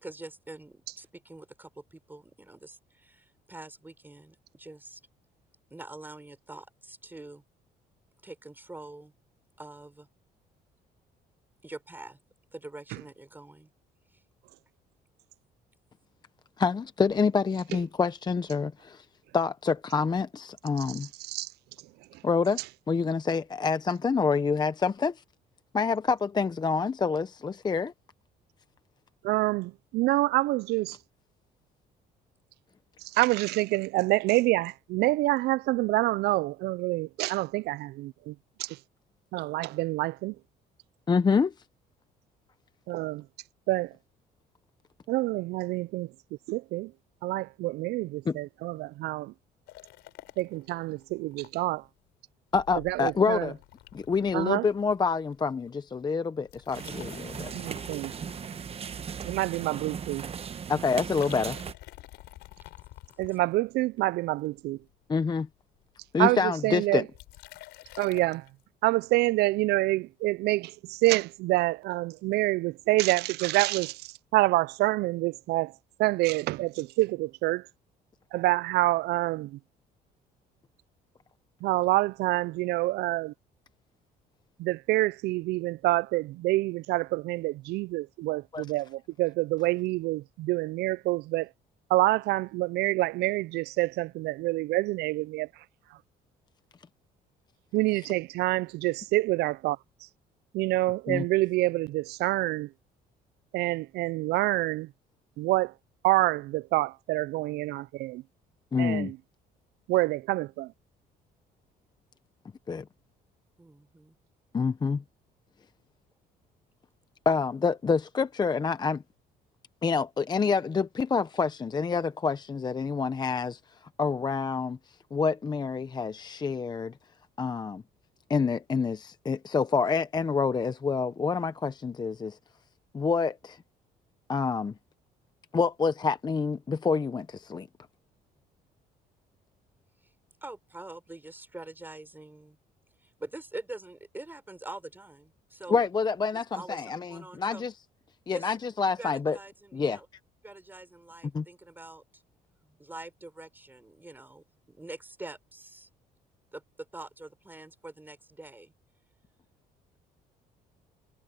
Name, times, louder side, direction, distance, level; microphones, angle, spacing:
voice 1, 0.0-5.0 5.7-7.4 8.2-9.1 9.6-10.1 11.6-12.2 12.5-13.7 14.1-14.2 113.6-114.1 140.0-140.1 140.4-142.6 143.0-145.9 146.3-147.6 148.3-148.6 149.0-150.1 150.4-152.2 152.6-155.9 156.5-158.7, right 2 dB, 10° right, 5.6 m, -45 dB
voice 2, 16.6-19.1 19.3-21.1 22.2-22.6 22.9-25.2 25.7-27.9 41.1-41.5 48.3-48.4 52.5-53.6 53.9-57.5 60.7-61.6 65.1-65.5 66.1-67.0 88.5-88.6 101.1-101.2 108.7-109.1 112.7-112.8 114.5-115.0 117.2-119.0 119.8-123.6 124.0-124.8 125.1-126.9 127.4-127.8 128.3-132.4 132.9-133.6 134.3-134.7 135.5-137.7 145.7-147.7 148.3-149.4 149.7-150.0 151.3-151.4, left 5 dB, 25° left, 0.8 m, -27 dB
voice 3, 20.9-21.5 22.1-22.2 29.2-31.0 33.0-38.8 39.3-40.4 42.9-43.3 43.7-43.9 45.1-46.1 46.5-46.9 47.2-49.3 50.4-51.8 52.8-53.5 54.3-54.7 57.5-58.1 59.3-60.3 63.2-64.8 66.2-67.0 68.0-68.5 68.8-75.7 76.0-77.7 78.3-79.6 81.6-83.3 84.6-91.5 91.9-95.5 97.7-99.8 100.5-102.7 103.5-104.9 105.4-105.7 106.0-108.2 108.8-109.2 109.9-110.7, right 19 dB, 75° right, 0.4 m, -27 dB
sound 1, 49.7-51.5 51.8-51.9 52.5-55.4 55.7-56.0 56.4-59.8 60.9-63.9 64.4-64.9 65.2-65.3 65.5-65.6 65.8-66.1 67.1-68.5, left 17 dB, 85° left, 4.8 m, -50 dB
sound 2, 56.7-61.7, right 7 dB, 35° right, 1.0 m, -37 dB
cardioid pair, 110°, 17 cm